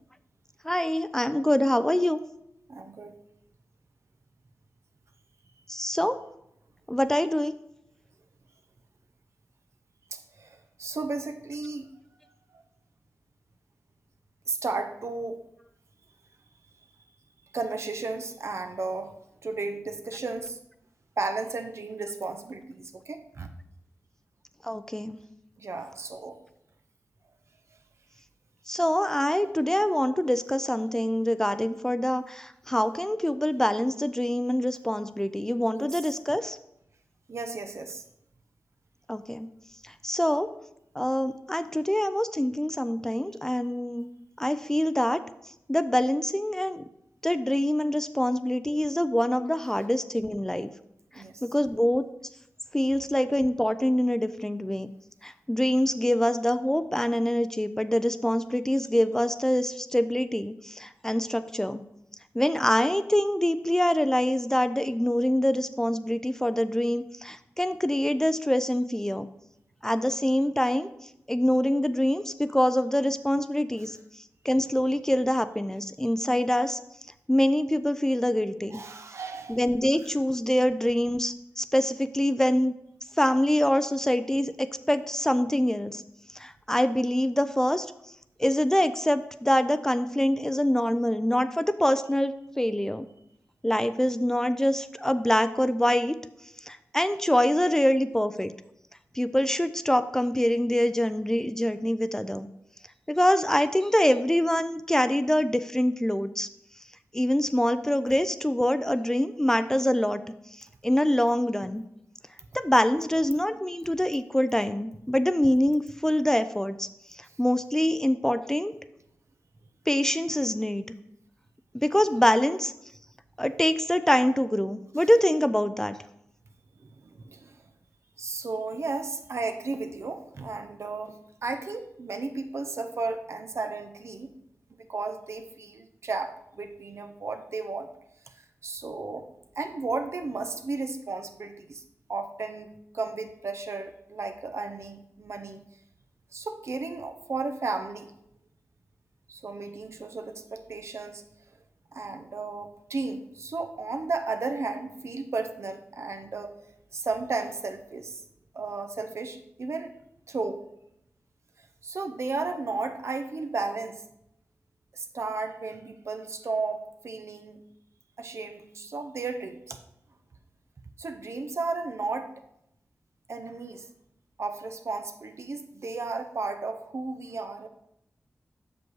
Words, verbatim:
Hi, I'm good. How are you? I'm good. So, what are you doing? So basically, start to conversations and uh, today discussions, balance and dream responsibilities. Okay. Okay. Yeah. So So, I today I want to discuss something regarding for the how can people balance the dream and responsibility. You want to the yes, discuss? yes, yes, yes. Okay. So, um, I today I was thinking sometimes, and I feel that the balancing and the dream and responsibility is the one of the hardest thing in life Yes. because both feels like a important in a different way. Dreams give us the hope and energy, but the responsibilities give us the stability and structure. When I think deeply, I realize that the ignoring the responsibility for the dream can create the stress and fear. At the same time, ignoring the dreams because of the responsibilities can slowly kill the happiness inside us. Many people feel the guilty when they choose their dreams, specifically when family or societies expect something else. I believe the first is it the accept that the conflict is a normal, not for the personal failure. Life is not just a black or white, and choice are rarely perfect. People should stop comparing their journey, journey with other because I think that everyone carry the different loads. Even small progress toward a dream matters a lot in a long run. The balance does not mean to the equal time, but the meaningful the efforts. Mostly important, patience is need because balance uh, takes the time to grow. What do you think about that? So yes, I agree with you, and uh, I think many people suffer and silently because they feel trapped between uh, what they want so and what they must be responsibilities often come with pressure like earning money, so caring for a family, so meeting social expectations and uh, team. So on the other hand, feel personal and uh, sometimes selfish, uh, selfish even through. So they are not. I feel balance start when people stop feeling ashamed of their dreams. So dreams are not enemies of responsibilities. They are part of who we are.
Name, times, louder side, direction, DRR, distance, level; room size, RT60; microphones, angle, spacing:
voice 1, 0.6-2.2 5.7-6.2 6.9-7.5 24.6-25.2 28.7-36.6 39.1-39.5 39.8-40.5 41.0-44.1 44.4-45.2 45.7-46.8 47.2-50.7 51.4-52.0 52.7-54.9 55.2-61.8 62.3-69.3 69.8-70.9 71.3-74.0 74.4-76.8 77.3-78.8 79.5-82.7 83.2-86.0 86.3-87.9 88.4-93.1 93.6-96.2 96.6-98.5 99.1-102.5 103.1-106.5 107.1-110.2 110.8-111.8 112.5-118.7 119.9-120.8 121.7-122.7 123.4-126.0, left 1 dB, 10° left, 12 dB, 0.4 m, -25 dB
voice 2, 2.7-3.2 10.1-11.9 12.5-12.6 14.5-15.4 17.5-19.1 19.4-20.6 21.2-23.5 25.6-26.4 35.7-36.0 37.3-38.0 51.1-51.4 78.7-79.6 126.8-127.6 128.2-134.3 134.8-137.9 138.3-139.3 139.6-141.8 142.1-145.6 146.3-148.1 149.3-151.2 151.9-156.6 156.9-158.2 158.5-159.9 160.3-160.6 161.6-164.0 164.9-167.6 168.2-169.8 171.0-172.3 173.3-173.9 174.4-177.7, right 3 dB, 65° right, 7 dB, 0.7 m, -34 dB
6.3 x 5.2 x 4.6 m, 0.79 s
cardioid pair, 50°, 5 cm